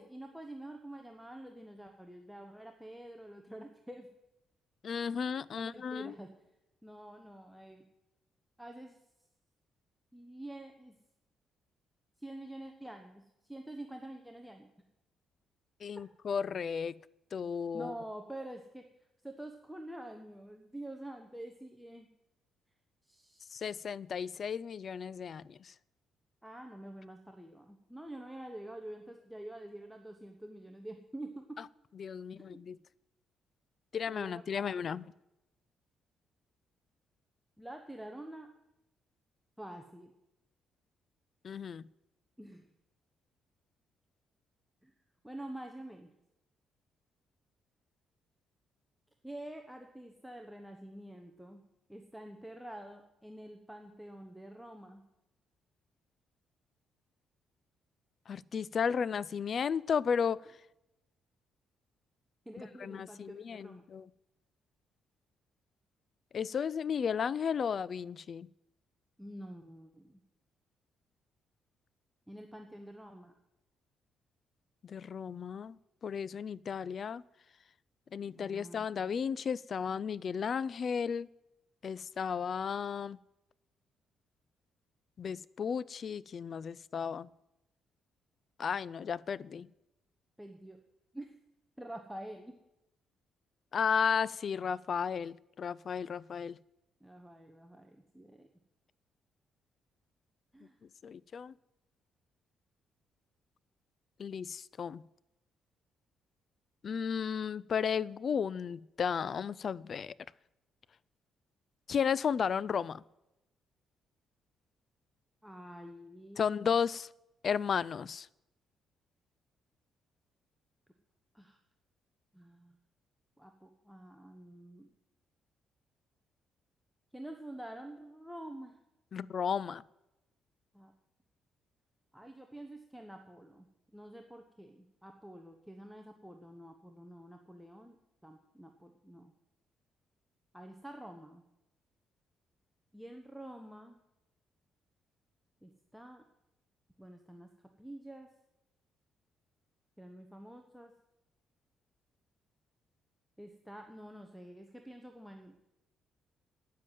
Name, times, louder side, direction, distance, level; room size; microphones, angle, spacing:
voice 1, 0.0-4.1 5.3-6.3 6.8-7.8 8.6-9.0 10.1-11.0 12.2-14.7 15.9-16.0 17.7-18.9 19.2-22.1 23.0-23.6 26.4-31.6 32.4-32.6 34.1-35.0 37.6-38.5 39.6-40.1 42.4-42.7 44.8-44.9 45.2-46.1 49.2-51.6 51.9-55.0 62.4-63.8 69.2-70.2 72.3-73.3 78.4-78.8 90.4-90.8 91.1-91.3 91.8-92.6 97.0-98.5 100.5-100.8 115.4-116.8 121.3-121.6 122.3-122.8 123.4-124.9 127.1-128.8 130.7-130.9 132.1-133.7 133.9-138.0 138.2-139.3 140.5-141.4 142.9-144.0 145.6-146.2 147.0-147.5 147.8-148.3 150.0-150.9 153.4-155.6, right 1 dB, 5° right, 1.0 m, -47 dB
voice 2, 4.8-6.1 15.8-16.9 17.3-17.9 23.5-25.7 32.0-32.8 33.9-35.0 41.4-41.9 58.3-60.4 62.8-64.1 66.3-68.5 74.8-77.2 78.1-81.3 81.8-83.2 85.2-87.3 88.6-89.7 93.7-96.6 101.0-101.5 104.2-105.0 106.8-110.1 111.9-113.0 116.4-117.1 117.4-118.3 129.1-129.8, left 7 dB, 50° left, 0.3 m, -34 dB
9.3 x 7.5 x 9.1 m
cardioid pair, 90°, 0 cm